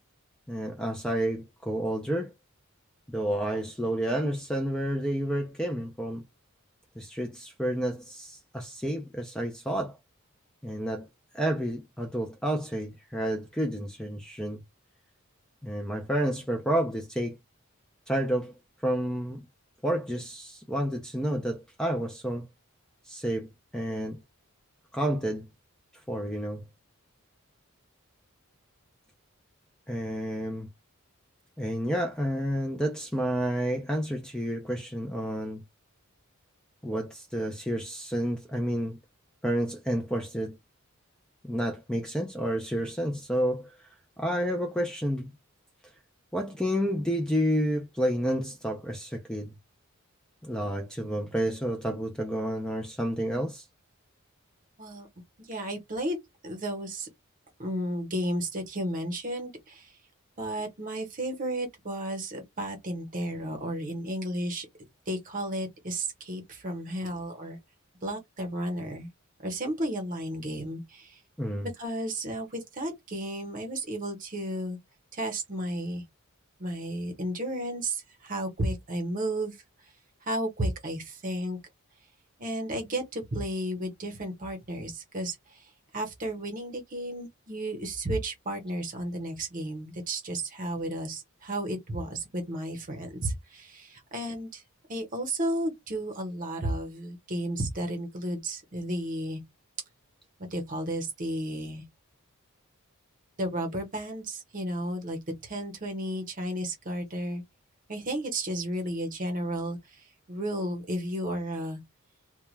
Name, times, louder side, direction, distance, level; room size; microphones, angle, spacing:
voice 1, 0.5-2.3 3.1-6.2 7.0-10.0 10.6-11.1 11.3-14.6 15.6-17.4 18.1-18.5 18.8-19.4 19.8-22.5 23.1-24.2 24.9-25.5 26.1-26.6 29.9-30.7 31.6-35.6 36.8-39.0 39.4-40.6 41.4-43.9 44.2-45.3 46.3-49.5 50.4-53.7 71.4-71.7, equal, 5° left, 0.3 m, -30 dB
voice 2, 55.5-56.2 56.4-57.1 57.6-59.9 60.4-64.7 65.1-67.6 68.0-69.1 69.4-71.2 71.8-74.8 75.1-76.0 76.6-79.6 80.3-81.6 82.4-85.3 85.9-94.6 94.9-99.4 100.5-101.8 103.4-107.4 107.9-109.8 110.3-111.8, right 1 dB, 40° right, 0.8 m, -33 dB
2.2 x 2.1 x 3.1 m
head